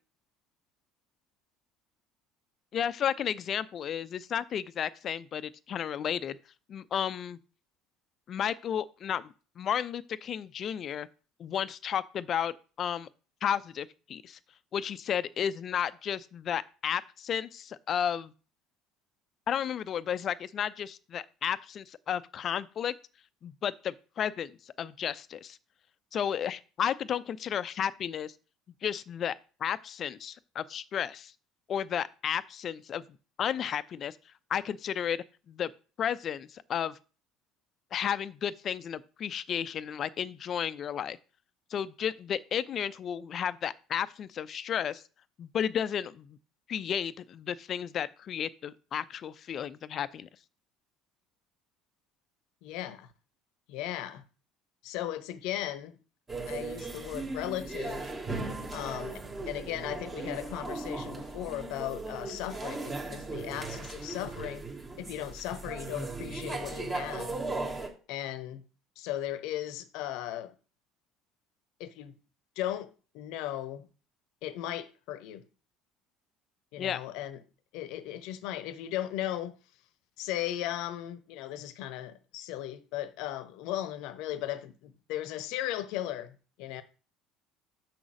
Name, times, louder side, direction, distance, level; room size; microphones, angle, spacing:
voice 1, 2.7-6.4 6.7-7.4 8.3-11.1 11.4-13.1 13.4-14.4 14.7-18.3 19.5-22.9 23.4-25.6 26.1-28.3 28.8-29.3 29.6-31.3 31.7-33.0 33.4-34.2 34.5-35.7 36.0-37.0 37.9-41.2 41.7-45.0 45.4-46.4 46.7-50.3 76.8-77.0, left 9 dB, 45° left, 0.6 m, -33 dB
voice 2, 52.6-53.1 53.7-54.2 54.8-56.0 56.5-58.1 58.7-59.2 59.5-64.6 65.0-67.4 68.1-68.6 69.0-70.5 71.8-72.1 72.6-73.9 74.4-75.4 76.7-77.4 77.7-79.5 80.2-86.8, left 12 dB, 65° left, 0.9 m, -37 dB
sound 1, 56.3-67.9, right 3 dB, 30° right, 3.1 m, -37 dB
6.6 x 6.3 x 6.2 m
hypercardioid pair, 65°, 0 cm